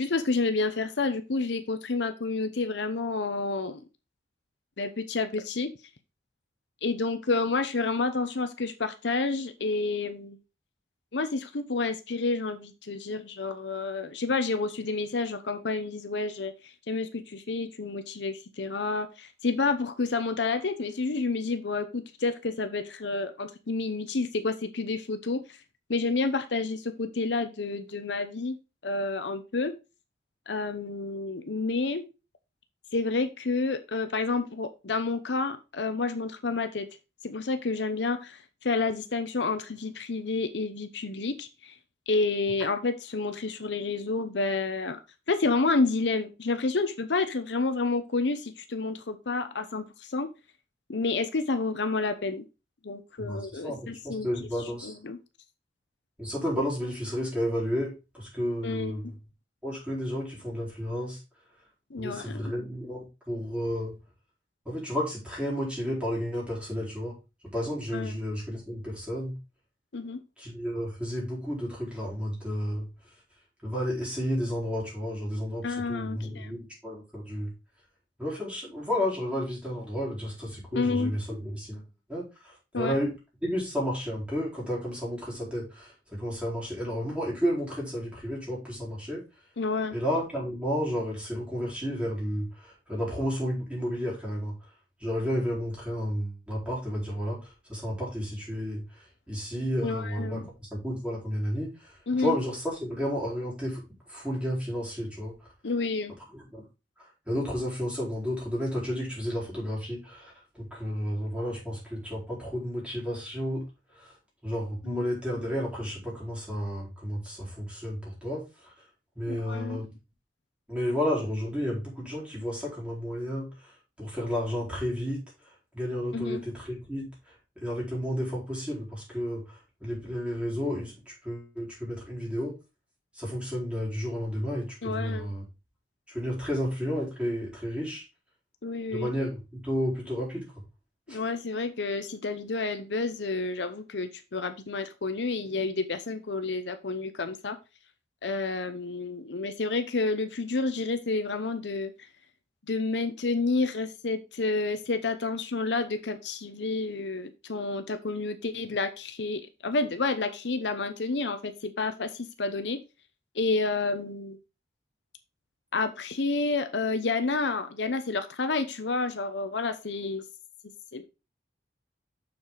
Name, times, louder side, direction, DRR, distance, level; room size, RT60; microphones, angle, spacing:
voice 1, 0.0-3.8 4.8-5.7 6.8-10.4 11.1-25.6 25.9-28.6 28.8-29.7 30.5-32.1 32.9-36.9 37.2-41.7 42.1-45.0 45.3-50.3 50.9-52.4 52.8-55.2 58.6-58.9 61.9-62.4 67.9-68.2 69.9-70.2 75.6-76.5 80.7-81.1 82.7-82.9 89.6-90.0 99.8-100.4 102.1-102.4 105.6-106.1 114.8-115.0 119.3-119.8 126.1-126.4 134.8-135.3 138.6-139.1 141.1-147.6 148.2-151.9 152.7-162.8 163.3-164.4 165.7-170.2 170.9-171.1, left 3 dB, 75° left, 9 dB, 0.8 m, -29 dB
voice 2, 53.2-55.0 56.2-59.0 59.6-61.2 62.0-64.0 64.6-67.2 67.5-69.4 70.4-72.9 73.6-77.5 78.2-81.8 82.1-83.1 83.4-89.2 89.9-94.5 95.0-103.8 104.1-105.3 106.3-106.6 107.3-113.6 113.9-114.1 114.4-118.7 119.1-119.9 120.7-125.2 125.7-127.1 127.6-132.5 133.1-135.4 136.1-138.0 138.9-140.4 141.1-141.2, equal, 5° right, -6 dB, 4.6 m, -32 dB
6.9 x 6.8 x 3.9 m, 0.28 s
head